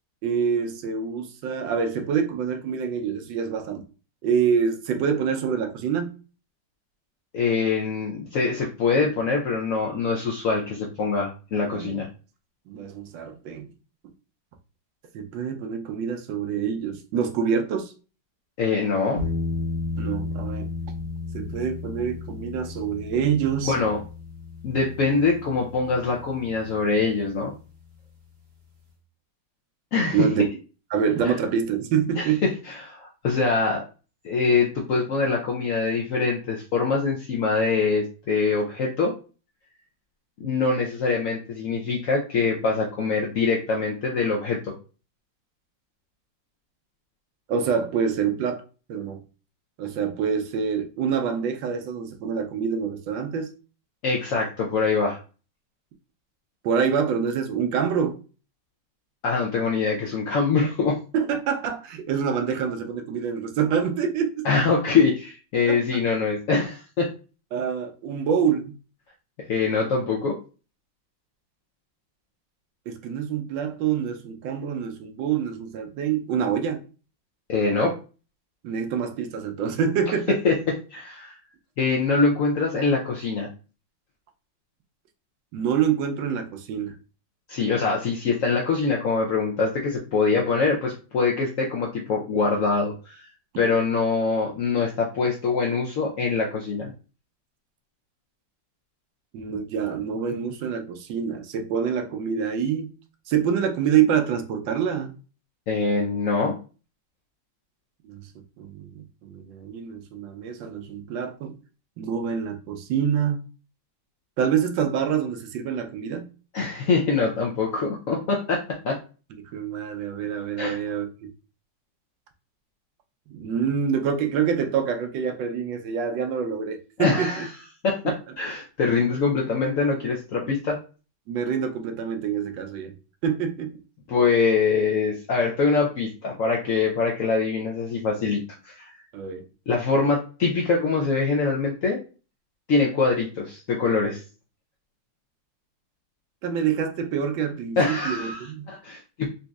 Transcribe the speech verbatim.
Eh, se usa, a ver, se puede poner comida en ellos, eso ya es bastante. Eh, se puede poner sobre la cocina. En- se, se puede poner, pero no, no es usual que se ponga en la cocina. No es un sartén. Se puede poner comida sobre ellos. ¿Los cubiertos? Eh, no. No, a ver. Se puede poner comida sobre ellos. Bueno, depende cómo pongas la comida sobre ellos, ¿no? No te... A ver, dame otra pista. O sea, eh, tú puedes poner la comida de diferentes formas encima de este objeto. No necesariamente significa que vas a comer directamente del objeto. O sea, puede ser un plato, pero no. O sea, puede ser una bandeja de esas donde se pone la comida en los restaurantes. Exacto, por ahí va. Por ahí va, pero no es eso. Un cambro. Ah, no tengo ni idea de qué es un cambro. Es una bandeja donde se pone comida en los restaurantes. Ah, ok. Eh, sí, no, no es. Ah, un bowl. Eh, no, tampoco. Es que no es un plato, no es un cambro, no es un bowl, no es un sartén. Una olla. Eh, no. Necesito más pistas entonces. Eh, no lo encuentras en la cocina. No lo encuentro en la cocina. Sí, o sea, sí, sí está en la cocina, como me preguntaste que se podía poner, pues puede que esté como tipo guardado, pero no, no está puesto o en uso en la cocina. No, ya, no va en uso en la cocina. Se pone la comida ahí. Se pone la comida ahí para transportarla. Eh, no. No se pone la comida ahí, no es una mesa, no es un plato. No va en la cocina. Tal vez estas barras donde se sirve la comida. No, tampoco. Hijo de madre, a ver, a ver, a ver. A ver. Mm, yo creo que, creo que te toca, creo que ya perdí en ese, ya, ya no lo logré. ¿Te rindes completamente? ¿No quieres otra pista? Me rindo completamente en ese caso ya. Pues, a ver, te doy una pista para que, para que la adivines así facilito. A ver. La forma típica como se ve generalmente tiene cuadritos de colores. Me dejaste peor que al principio.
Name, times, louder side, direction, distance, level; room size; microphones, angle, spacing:
voice 1, 0.2-3.8 4.2-6.2 11.7-12.0 12.7-13.7 15.1-17.9 20.0-20.7 21.3-23.7 30.1-30.4 30.9-32.4 47.5-48.6 48.9-49.2 49.8-53.5 56.6-58.2 61.1-64.5 65.7-65.8 67.5-68.7 72.9-76.8 78.6-80.5 85.5-86.9 99.3-102.9 103.3-105.1 108.1-108.2 108.6-111.6 112.0-113.4 114.4-116.3 119.5-121.3 123.3-127.5 128.0-128.1 131.3-132.9 133.2-133.8 139.1-139.4 146.4-148.7, right 7 dB, 85° right, 1.4 m, -26 dB
voice 2, 7.3-12.1 18.6-19.2 23.6-24.0 24.6-27.5 29.9-30.5 31.2-31.3 32.2-33.8 34.2-39.1 40.4-44.7 54.0-55.2 59.2-61.0 64.4-67.1 69.5-70.4 77.5-78.0 80.3-80.6 80.9-81.3 81.8-83.5 87.5-93.3 93.6-96.9 105.7-106.6 116.5-119.0 120.6-120.8 127.0-127.5 127.8-130.8 134.1-138.9 139.7-142.0 142.7-144.2 147.8-149.3, left 4 dB, 70° left, 0.7 m, -24 dB
sound 1, 19.2-28.1, left 3 dB, 70° right, 1.8 m, -34 dB
4.1 x 2.6 x 2.3 m
omnidirectional pair, 2.0 m